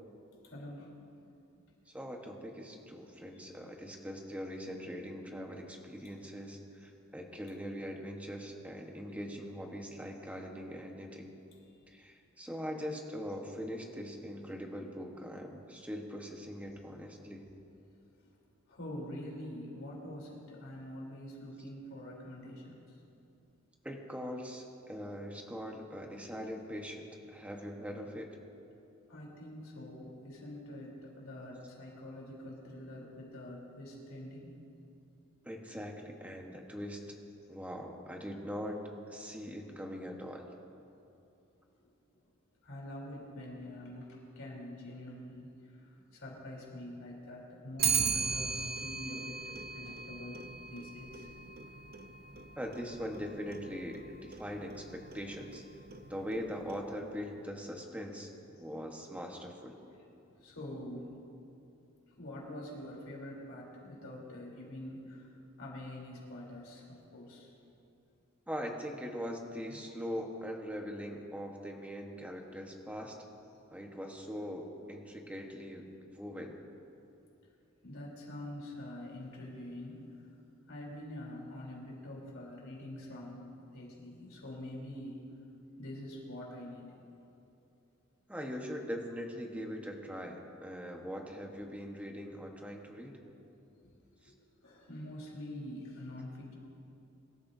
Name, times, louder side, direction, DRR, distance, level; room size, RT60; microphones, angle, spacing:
voice 1, 0.4-1.2 18.7-22.8 29.1-34.6 41.8-41.9 42.6-51.3 58.6-58.7 60.2-61.1 62.2-67.5 69.7-69.8 77.8-80.1 80.7-83.4 83.7-85.2 85.8-86.9 93.8-93.9 94.2-96.5, left 1 dB, 70° left, -3 dB, 3.6 m, -45 dB
voice 2, 1.9-11.3 11.9-17.4 23.8-28.4 35.4-37.0 37.5-38.8 39.1-40.4 52.6-55.6 56.1-58.3 58.6-59.7 68.5-73.2 73.7-75.9 76.1-76.6 88.3-93.2 94.2-94.3, equal, 5° right, 1 dB, 1.2 m, -41 dB
Clock, 47.8-57.2, right 6 dB, 45° right, 0.8 m, -38 dB
24.0 x 13.5 x 2.7 m, 2.7 s
head